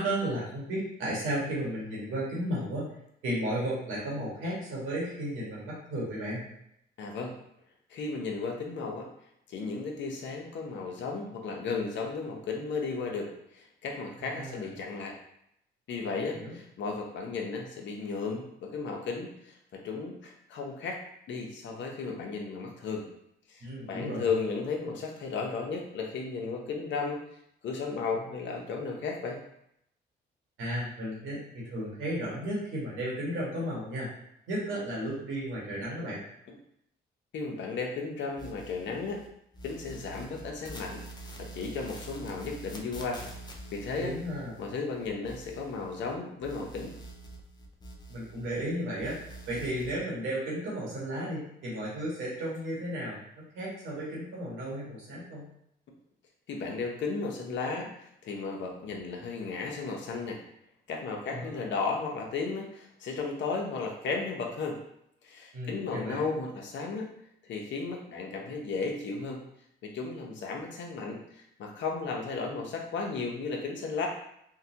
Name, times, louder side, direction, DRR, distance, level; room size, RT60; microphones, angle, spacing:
voice 1, 0.0-2.9 3.2-6.4 14.3-14.7 16.1-16.5 23.6-24.3 30.6-34.1 34.5-36.2 44.0-44.6 48.1-49.2 49.5-55.5 61.3-61.5 65.5-66.2, right 1 dB, 85° right, -6 dB, 1.4 m, -34 dB
voice 2, 7.0-7.3 7.9-9.1 9.5-15.2 15.9-21.0 21.3-23.1 23.5-27.2 27.6-29.4 37.3-39.2 39.6-41.0 41.4-43.3 43.7-44.1 44.6-46.9 56.5-60.4 60.9-64.8 65.2-67.1 67.4-69.4 69.8-74.1, left 4 dB, 70° left, 1 dB, 0.7 m, -34 dB
sound 1, 38.4-39.3 39.5-46.1 46.4-48.7 49.0-50.0, right 2 dB, 20° left, 0.5 m, -46 dB
3.8 x 2.2 x 2.8 m, 0.76 s
cardioid pair, 90°, 20 cm